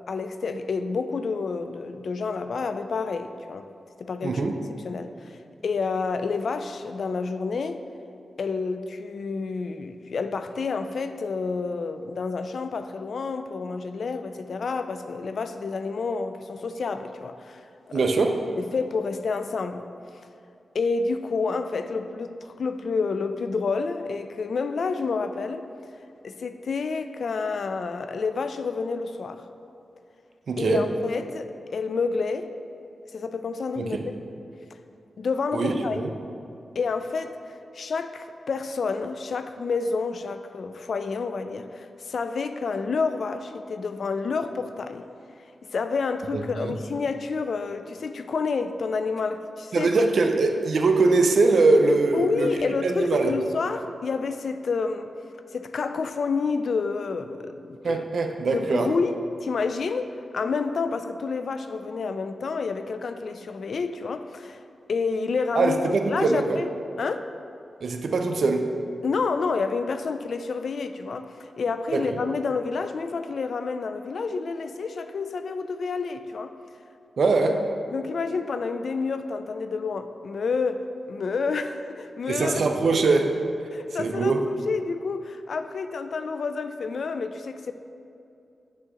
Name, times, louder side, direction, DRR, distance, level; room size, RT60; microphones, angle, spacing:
voice 1, 0.1-3.7 4.0-5.4 5.6-7.8 8.4-18.1 18.6-20.2 20.7-25.7 26.2-29.4 30.6-32.5 33.1-34.0 35.2-36.0 36.8-45.1 45.7-50.1 52.1-55.1 55.5-58.0 58.5-64.6 64.9-65.8 66.1-66.7 67.0-67.3 69.0-76.5 77.9-82.6 83.0-83.1 83.7-84.3 84.7-87.7, left 4 dB, 70° left, 9 dB, 0.3 m, -29 dB
voice 2, 4.2-4.5 17.9-18.4 30.5-30.8 33.8-33.9 35.5-36.1 46.3-46.7 49.7-52.5 52.8-53.3 57.8-58.9 65.6-66.6 67.8-68.6 71.9-72.2 77.2-77.6 82.3-83.3 84.0-84.4, right 3 dB, 70° right, 4 dB, 0.5 m, -22 dB
8.2 x 2.8 x 4.9 m, 2.6 s
cardioid pair, 50°, 0 cm